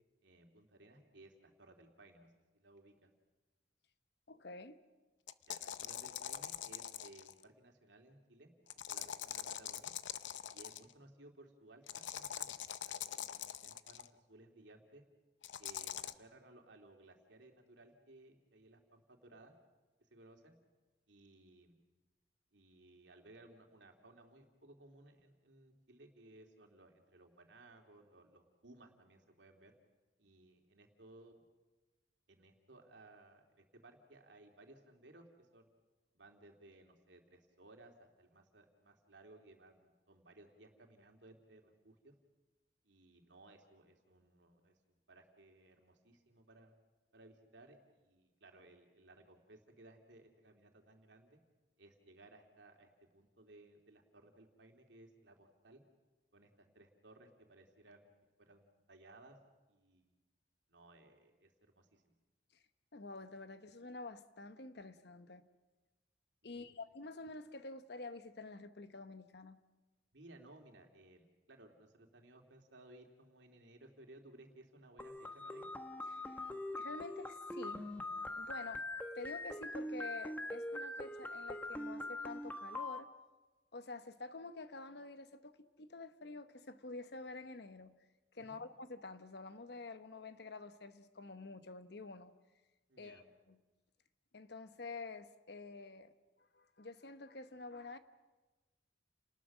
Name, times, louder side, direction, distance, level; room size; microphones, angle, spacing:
voice 1, 0.2-3.1 5.5-8.5 8.9-9.9 10.4-12.6 12.8-15.0 15.6-19.5 20.1-20.6 21.1-21.8 22.5-29.7 30.2-31.4 32.3-35.7 36.1-42.1 42.8-44.7 45.1-46.7 47.1-51.4 51.8-55.8 56.3-58.1 58.4-59.4 59.7-60.1 60.7-62.1 66.4-66.7 70.1-75.7 88.5-88.6 92.9-93.2, right 2 dB, 80° right, 2.9 m, -60 dB
voice 2, 4.3-4.8 62.9-65.4 66.4-69.6 76.1-76.4 76.8-77.9 78.4-78.8 79.1-83.1 83.7-87.9 88.3-92.3 93.0-93.6 94.3-96.1 96.4-98.0, left 3 dB, 65° left, 1.0 m, -48 dB
sound 1, 5.3-7.4 8.7-10.9 11.9-14.1 15.4-16.1, left 10 dB, 85° left, 0.7 m, -44 dB
sound 2, 75.0-83.0, left 1 dB, 10° left, 1.3 m, -43 dB
29.5 x 20.0 x 6.2 m
head